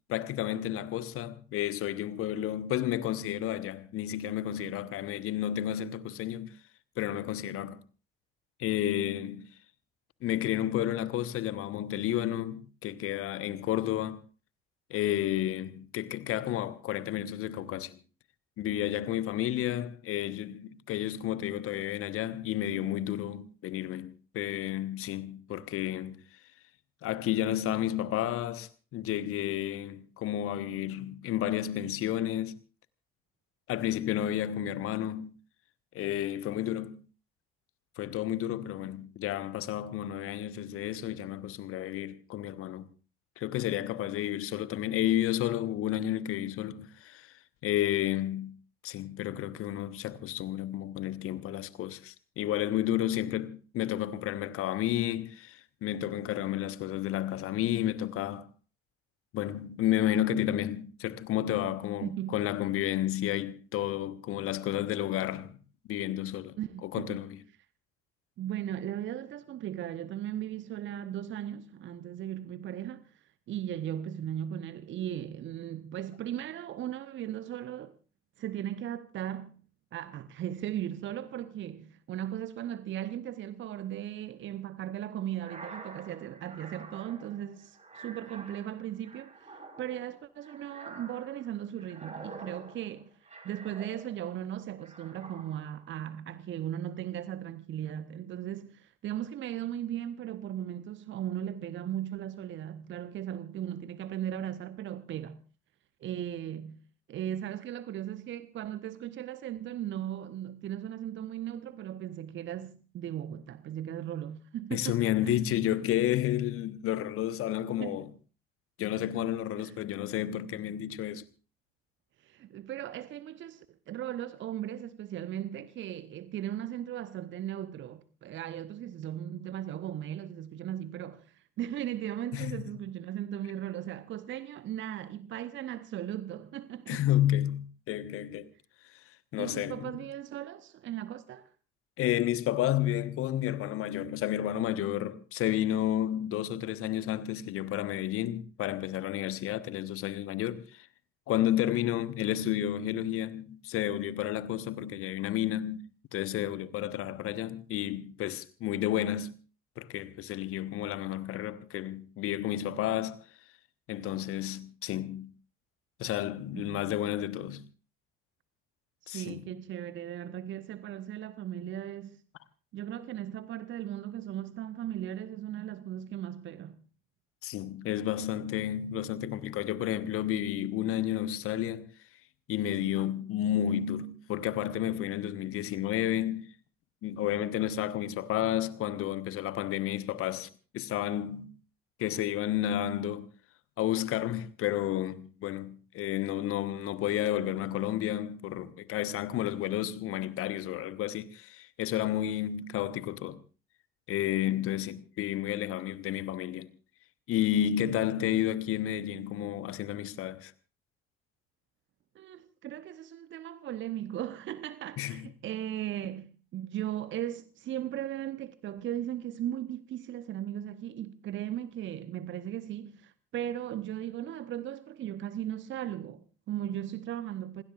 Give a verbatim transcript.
prácticamente en la costa. Eh, soy de un pueblo, pues me considero de allá, ni siquiera me considero acá de Medellín, no tengo acento costeño, pero no me considero acá. Eh, Me crié en un pueblo en la costa llamado Montelíbano, que queda en Córdoba, eh, que, que queda como a cuarenta minutos de Caucasia. Vivía allá con mi familia, eh, yo- que ellos, como te digo, todavía viven allá y me dio muy duro venirme. Eh, sí, porque aquí ya no estaban mis papás, llegué como a vivir en varias pensiones. Al principio no vivía con mi hermano, eh, y fue muy duro. Fue todo muy duro, pero bueno, ya han pasado como nueve años desde eso y ya me acostumbré a vivir con mi hermano. Creo que sería capaz de vivir solo también. He vivido solo, hubo un año en el que viví solo. Eh, sí, pero creo que uno se acostumbra como con el tiempo a las cosas. Igual es muy duro, siempre me toca comprar el mercado a mí, me toca encargarme las cosas de la casa a mí, me toca, bueno, me imagino que a ti también, ¿cierto? ¿Cómo te va como con la convivencia y todo, como las cosas del hogar viviendo solo o con tu novia? Bueno, la vida adulta es complicada. Yo también viví sola dos años antes de vivir con mi pareja y ya llevo pues un año con él. Y mm, pues primero uno viviendo solo se tiene que adaptar a, a ese vivir solo porque una cosa es cuando a ti alguien te hacía el favor de empacar de la comida, ahorita te toca hacer- a ti hacer todo, entonces es súper complejo al principio, pero ya después uno va organizando su ritmo y creo que después de eso ya uno no se acostumbra como a, a- a que uno no tenga esa tranquilidad. Entonces, digamos que me ha ido muy bien, pero por momentos a uno le pega mucho la soledad. Claro que es algo que uno tiene que aprender a abrazar, pero pega. Eh, eh, ¿sabes qué? Lo curioso es que cuando te escuché el acento, no, no- tienes un acento muy neutro, pero pensé que eras de Bogotá, pensé que eras Rolo. Eso me han dicho, yo que el- los rolos hablan como, yo no sé cómo hablan los rolos, pero yo no sé por qué me han dicho eso. Pero es que hay muchos rolos, hombres especialmente, que eh, tienen un acento bastante neutro. Eh, Hay otros que sí son demasiado gomelos y se escuchan así, pero definitivamente se te escucha un acento muy rolo. O sea, costeño, nada, y paisa en absoluto. Ok, ok, ok, ok. No ¿Y tus sé. papás viven solos en la costa? Eh, mis papás viven con mi hermano mayor. O sea, mi hermano mayor se vino dos o tres años antes que yo para Medellín para empezar la universidad. Él es dos años mayor. Cuando terminó, él estudió geología, se devolvió para la costa porque allá hay una mina. Entonces se devolvió para trabajar para allá y pues muy de buenas porque pues eligió como la mejor carrera porque vive con mis papás. Entonces, sí. O sea, el más de buenas de todos. Sí, Sí. qué chévere. De verdad que separarse de la familia es, yo creo que en esta parte del mundo que somos tan familiares es una de las cosas que más pega. Sí, es bastante, bastante complicado. Yo, por ejemplo, viví un año en Australia y me dio muy duro, porque aparte me fui en el dos mil diecinueve, obviamente no estaba con mis papás, cuando empezó la pandemia mis papás estaban que se iban nadando a buscarme, pero bueno, eh, no, no, no podía devolverme a Colombia, por, estaban como los vuelos humanitarios o algo así, eso era muy caótico todo. Eh, entonces sí, viví muy alejado de mi de mi familia. ¿Y qué tal te ha ido aquí en Medellín como haciendo amistades? Creo que ese es un tema polémico. Eh, yo es, siempre veo en TikTok que dicen que es muy difícil hacer amigos aquí y créeme que me parece que sí, pero yo digo, no, de pronto es porque yo casi no salgo. Como yo estoy trabajando pues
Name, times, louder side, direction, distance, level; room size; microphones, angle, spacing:
voice 1, 0.1-6.5 7.0-7.8 8.6-9.5 10.2-14.2 14.9-18.0 18.6-26.2 27.0-32.6 33.7-35.3 35.9-37.0 38.0-42.9 43.4-47.3 47.6-48.5 48.8-58.5 59.3-65.6 65.9-67.4 114.7-118.1 118.8-121.2 132.3-132.7 136.9-138.5 139.3-140.0 142.0-150.9 151.3-155.8 156.1-159.3 159.8-163.2 163.9-165.3 166.0-167.6 169.1-169.4 177.4-181.9 182.5-186.5 187.0-190.5 190.7-191.5 192.0-193.3 193.8-203.4 204.1-206.7 207.3-210.5 215.0-215.3, left 12 dB, 50° left, 1.2 m, -31 dB
voice 2, 62.0-62.4 66.6-67.2 68.4-73.2 73.5-77.9 78.4-79.6 79.9-93.1 93.4-105.4 106.0-106.8 107.1-115.3 115.7-115.8 117.8-118.0 119.6-119.7 122.2-137.0 139.4-141.5 166.5-167.0 169.1-172.2 172.7-176.8 212.1-227.6, right 11 dB, 40° right, 0.9 m, -37 dB
sound 1, 85.3-94.4 94.8-95.8, right 3 dB, 25° right, 4.8 m, -48 dB
27.0 x 20.0 x 2.5 m
figure-of-eight pair, 50°, 29 cm